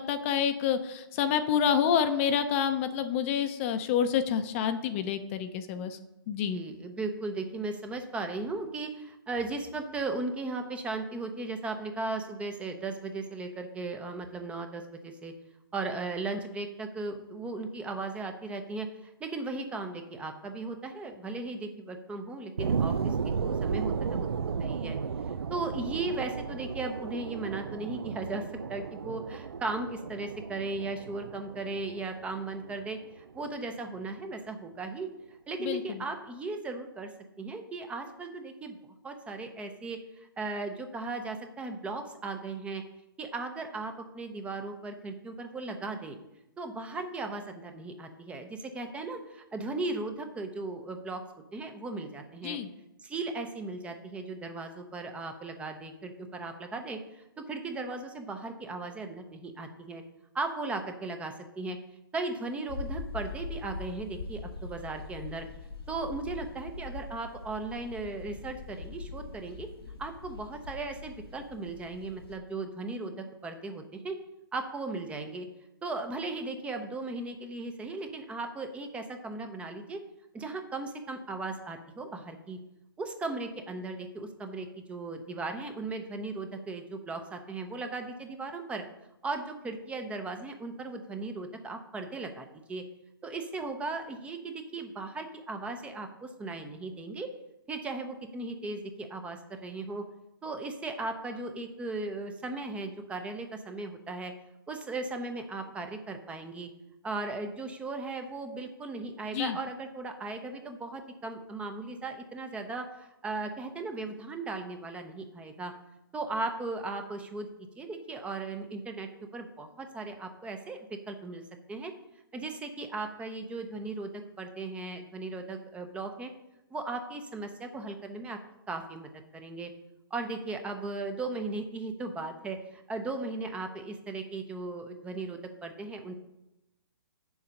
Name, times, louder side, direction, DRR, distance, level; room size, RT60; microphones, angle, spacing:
voice 1, 0.0-6.0 6.3-6.6 35.6-36.0 52.4-52.7 109.3-109.6, left 8 dB, 35° left, 9 dB, 0.7 m, -28 dB
voice 2, 6.4-15.3 15.7-25.0 25.5-28.4 28.7-35.1 35.5-37.1 37.4-38.8 39.0-42.8 43.2-46.2 46.6-51.2 51.5-52.6 53.0-60.0 60.3-61.8 62.1-65.5 65.9-69.7 70.0-74.2 74.5-75.5 75.8-80.0 80.3-82.6 83.0-88.8 89.2-92.8 93.2-97.3 97.7-100.0 100.4-104.3 104.7-106.7 107.0-115.7 116.1-117.5 117.8-121.4 121.7-121.9 122.3-126.3 126.7-128.4 128.7-129.7 130.1-136.1, right 3 dB, 10° right, 6 dB, 0.7 m, -37 dB
sound 1, 22.6-33.6 34.1-34.2, right 6 dB, 85° right, 0.5 m, -34 dB
sound 2, 62.7-72.4, left 4 dB, 85° left, 1.5 m, -42 dB
8.2 x 7.2 x 5.2 m, 0.91 s
hypercardioid pair, 140°, 13 cm